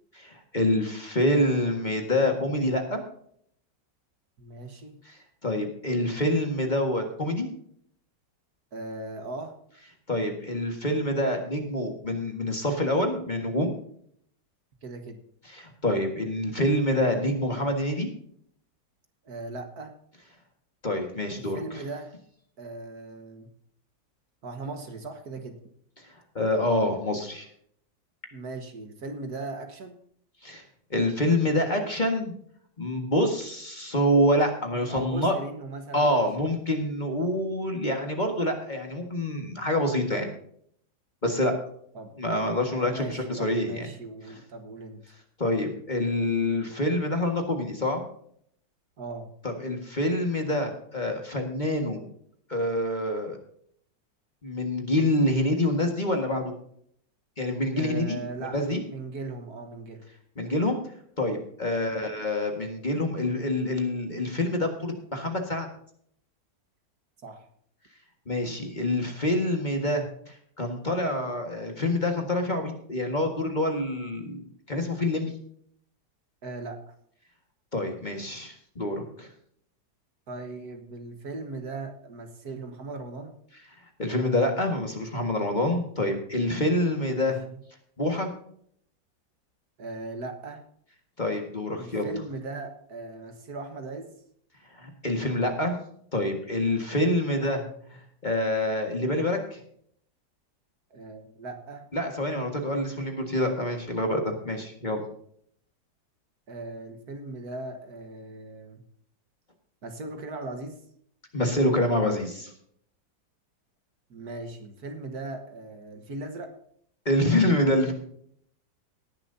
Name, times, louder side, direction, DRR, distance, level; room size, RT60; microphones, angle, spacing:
voice 1, 0.2-3.0 5.0-7.5 10.1-13.7 15.5-18.1 20.8-21.8 26.0-27.5 30.4-30.6 30.9-32.3 32.8-35.3 35.9-40.3 41.2-41.5 42.2-43.9 45.4-48.0 49.4-52.0 52.5-53.4 54.4-56.5 57.4-58.2 58.5-58.8 60.4-60.8 61.2-65.7 68.3-75.3 77.7-79.3 84.0-87.4 88.0-88.3 91.2-92.1 94.7-95.8 96.1-99.6 101.9-105.0 111.3-112.5 117.0-117.9, left 1 dB, 25° left, 3 dB, 1.7 m, -26 dB
voice 2, 4.4-5.0 8.7-9.6 14.8-15.2 19.3-19.9 21.4-22.1 22.6-23.5 24.4-25.6 28.3-30.0 34.7-36.2 42.0-42.1 42.6-45.2 49.0-49.3 57.8-60.1 61.7-61.9 67.2-67.5 76.4-76.8 80.3-83.4 87.0-87.6 89.8-90.7 91.8-94.2 97.5-97.6 100.9-101.9 106.5-108.8 109.8-110.8 114.1-116.5, right 3 dB, 60° right, 6 dB, 1.9 m, -38 dB
18.5 x 10.5 x 2.7 m, 0.65 s
omnidirectional pair, 1.9 m